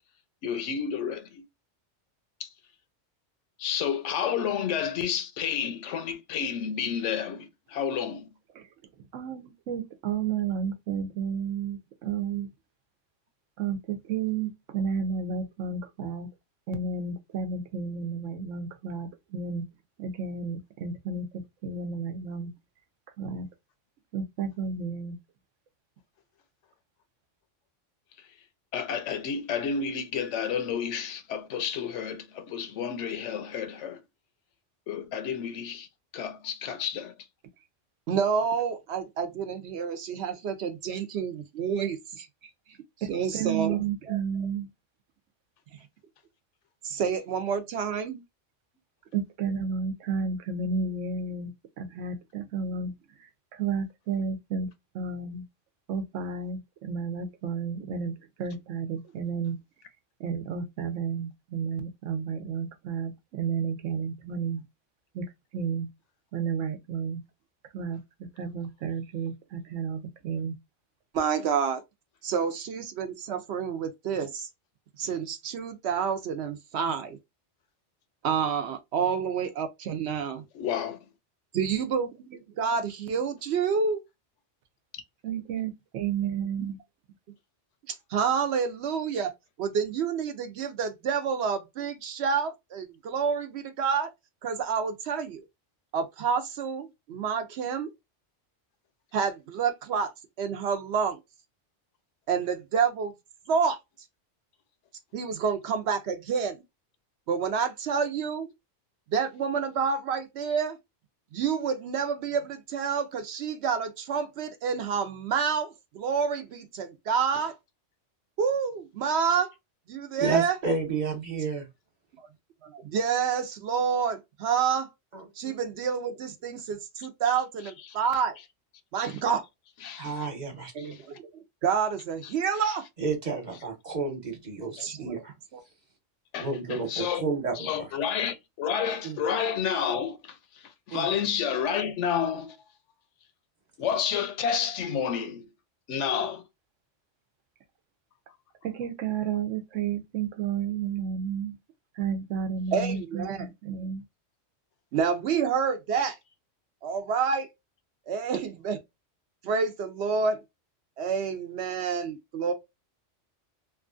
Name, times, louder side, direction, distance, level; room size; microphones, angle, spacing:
voice 1, 0.4-1.4 2.4-2.5 3.6-8.3 28.7-34.0 34.9-35.9 36.1-37.1 80.5-81.0 129.0-129.1 129.8-130.1 136.3-136.5 136.9-137.2 137.6-140.4 140.9-142.6 143.8-145.4 145.9-146.4, left 7 dB, 75° left, 0.9 m, -30 dB
voice 2, 9.1-12.5 13.6-16.3 16.7-19.6 20.0-22.5 23.2-23.5 24.1-25.2 43.0-44.7 49.1-52.9 53.2-54.7 54.9-55.4 55.9-58.1 58.4-59.6 60.2-64.6 65.1-65.3 65.5-65.9 66.3-67.2 67.7-70.6 85.2-86.8 148.6-151.6 152.0-154.0, right 6 dB, 90° right, 1.0 m, -32 dB
voice 3, 38.1-42.3 43.1-43.8 44.1-44.2 46.8-48.2 71.1-71.8 72.2-74.5 75.0-77.2 78.2-80.4 81.5-84.0 86.6-86.7 88.1-89.3 89.6-94.1 94.4-95.4 95.9-97.9 99.1-100.1 100.4-101.2 102.3-103.1 103.5-103.8 105.1-106.6 107.3-108.5 109.1-110.8 111.3-117.5 118.4-119.5 119.9-120.6 122.6-124.9 125.4-128.4 128.9-129.4 130.7-131.3 131.6-132.9 134.6-135.2 135.5-135.6 152.7-153.5 154.9-156.2 156.8-157.5 158.1-158.8 159.4-160.4 161.0-162.5, right 6 dB, 70° right, 0.8 m, -28 dB
voice 4, 120.2-121.7 125.1-125.2 130.0-130.7 133.0-135.3 136.4-137.9 139.0-139.2 140.9-141.1, right 4 dB, 40° right, 1.1 m, -31 dB
2.9 x 2.3 x 2.4 m
omnidirectional pair, 1.2 m